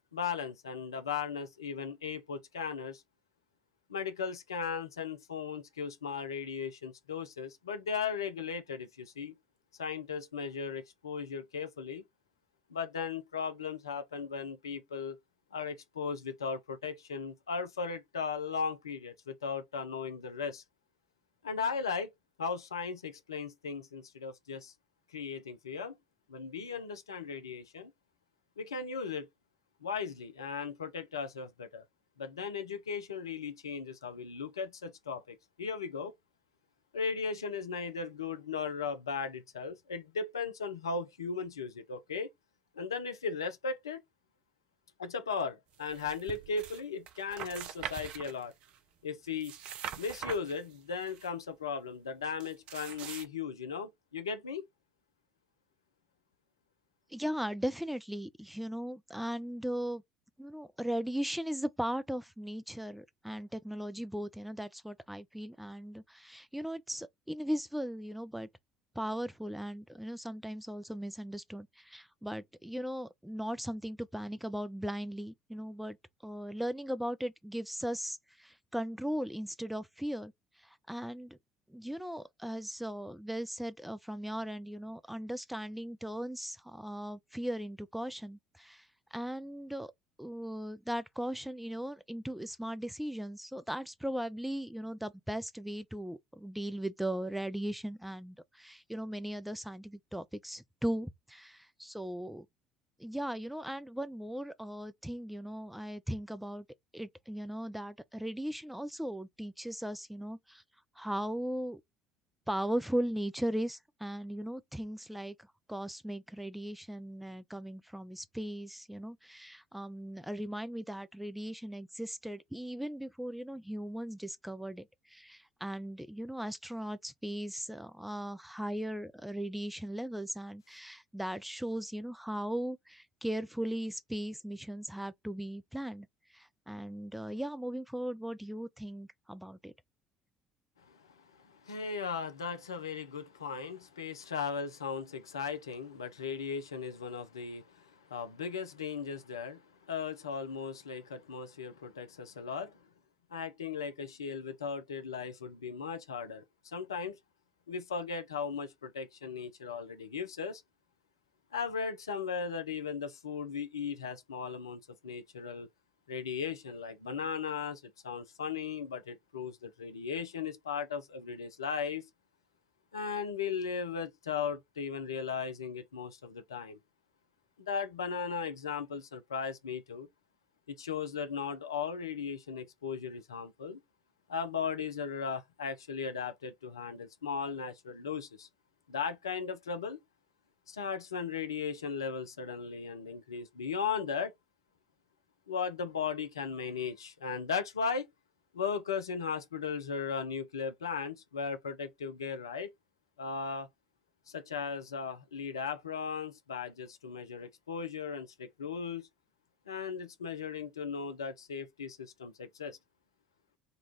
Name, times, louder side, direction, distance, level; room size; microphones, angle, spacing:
voice 1, 0.1-3.0 3.9-9.3 9.8-12.0 12.7-15.2 15.5-20.6 21.4-22.1 22.4-24.7 25.1-25.9 26.3-27.9 28.6-29.3 29.8-31.8 32.2-36.1 36.9-42.3 42.7-44.0 45.0-48.5 49.0-49.5 49.9-54.6 140.9-152.8 153.3-157.2 157.7-160.6 161.5-165.7 166.1-172.1 172.9-176.8 177.6-180.1 180.7-183.8 184.3-188.5 188.9-190.0 190.7-194.3 195.5-198.1 198.5-202.7 203.2-203.7 204.3-209.1 209.7-212.8, left 5 dB, 80° left, 0.6 m, -37 dB
sound 1, 45.8-46.8 47.1-48.8 49.3-51.3 52.4-53.3, right 9 dB, 55° right, 0.6 m, -43 dB
voice 2, 57.1-60.0 60.4-68.5 69.0-76.0 76.2-80.3 80.9-81.4 81.7-88.8 89.1-89.9 90.2-102.5 103.0-106.7 106.9-110.6 111.0-111.8 112.5-115.4 115.7-136.1 136.3-139.7, equal, 5° right, 0.5 m, -38 dB
3.9 x 2.4 x 4.3 m
figure-of-eight pair, 60°, 2 cm